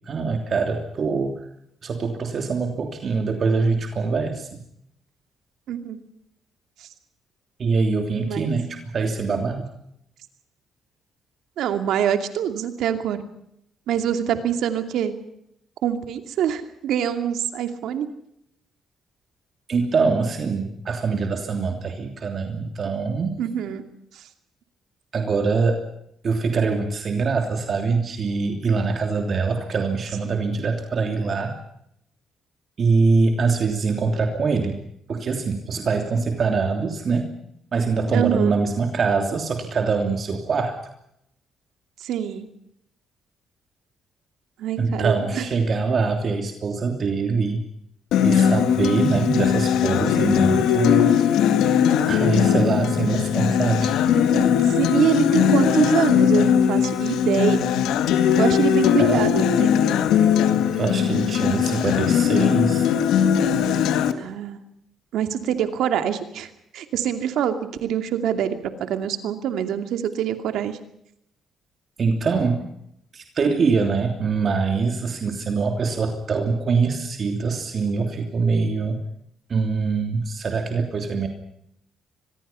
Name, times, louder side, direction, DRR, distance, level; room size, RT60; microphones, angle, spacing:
voice 1, 0.0-1.4 1.8-4.6 7.6-9.7 19.7-23.4 25.1-25.8 26.2-31.6 32.8-34.8 35.1-37.3 37.7-40.8 44.8-47.6 48.2-51.2 52.1-54.0 59.0-59.3 60.7-62.9 72.0-72.7 73.1-79.0 79.5-81.3, right 4 dB, 50° right, 4 dB, 3.0 m, -23 dB
voice 2, 5.7-6.0 8.2-8.5 11.6-13.2 13.9-15.1 15.8-18.1 23.4-23.8 38.1-38.5 42.0-42.5 44.6-45.4 54.3-57.6 58.4-59.7 64.2-64.6 65.1-70.8, right 9 dB, 80° right, 8 dB, 2.6 m, -25 dB
Acoustic guitar, 48.1-64.1, left 8 dB, 90° left, 1.9 m, -19 dB
25.0 x 21.0 x 5.7 m, 0.74 s
cardioid pair, 90°, 0 cm